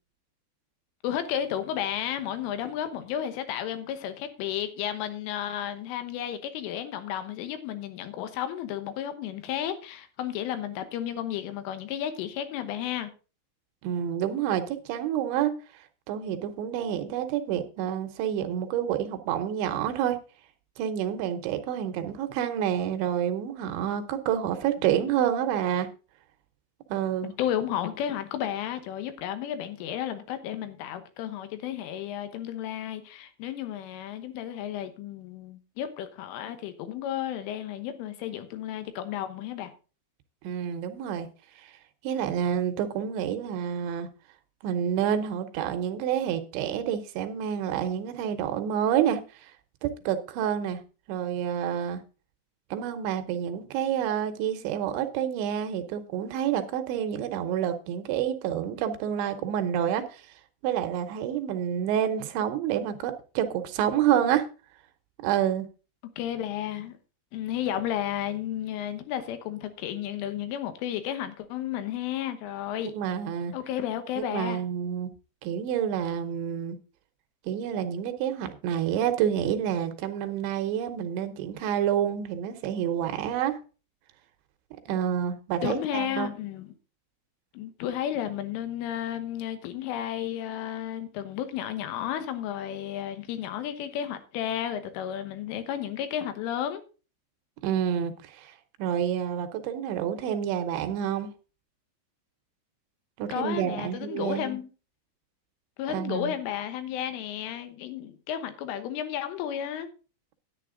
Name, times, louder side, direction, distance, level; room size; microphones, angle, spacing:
voice 1, 1.0-13.1 27.2-39.7 66.2-67.0 67.3-72.9 73.5-74.6 85.6-86.7 87.5-96.8 103.3-104.7 105.8-109.9, left 10 dB, 85° left, 3.6 m, -33 dB
voice 2, 13.8-20.2 20.8-25.9 26.9-27.3 40.4-41.3 41.6-41.7 42.0-44.1 44.6-49.5 49.8-50.8 51.1-52.0 52.7-60.2 60.6-64.5 65.2-65.7 72.9-73.5 74.2-75.1 75.4-76.8 77.5-83.6 84.9-86.3 97.6-101.3 103.2-104.5 105.9-106.3, right 9 dB, 80° right, 3.0 m, -28 dB
10.0 x 9.5 x 3.8 m
omnidirectional pair, 5.6 m